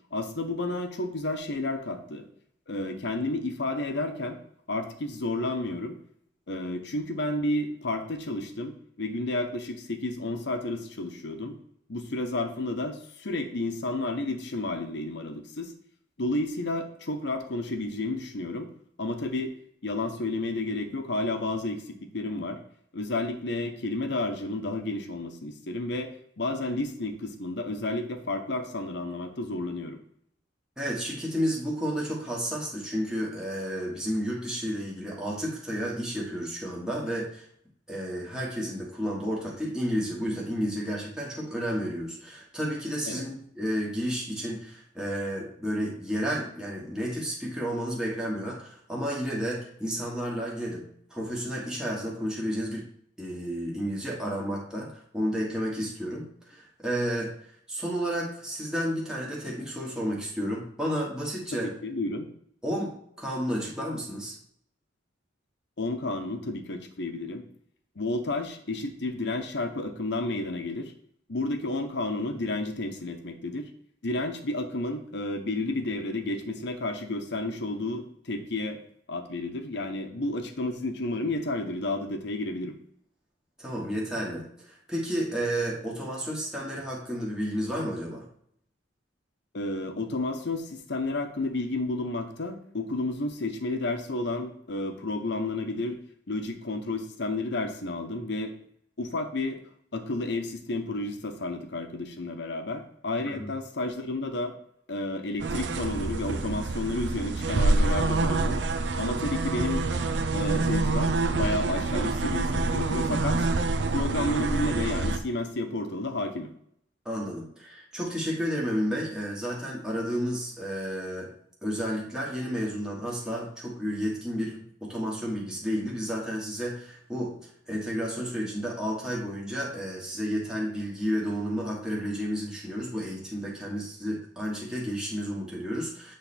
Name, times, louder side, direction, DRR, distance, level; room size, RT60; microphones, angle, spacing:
voice 1, 0.1-2.2 2.7-4.4 4.7-6.0 6.5-8.7 9.0-11.6 11.9-15.7 16.2-18.7 19.0-19.5 19.8-22.6 22.9-26.1 26.4-30.0 43.1-43.2 61.5-62.3 65.8-67.4 68.0-70.9 71.3-73.7 74.0-78.8 79.1-82.8 89.5-96.0 96.3-98.5 99.0-99.6 99.9-104.5 104.9-108.6 109.0-109.9 110.3-113.5 113.9-116.5, left 2 dB, 65° left, 6 dB, 0.9 m, -31 dB
voice 2, 30.8-37.4 37.9-52.9 53.2-61.7 62.6-64.4 83.6-88.3 103.3-103.5 117.0-121.3 121.6-127.3 127.7-136.2, equal, 5° right, -5 dB, 1.4 m, -31 dB
sound 1, 105.4-115.2, right 3 dB, 70° right, 0.6 m, -27 dB
8.1 x 3.3 x 4.2 m, 0.68 s
head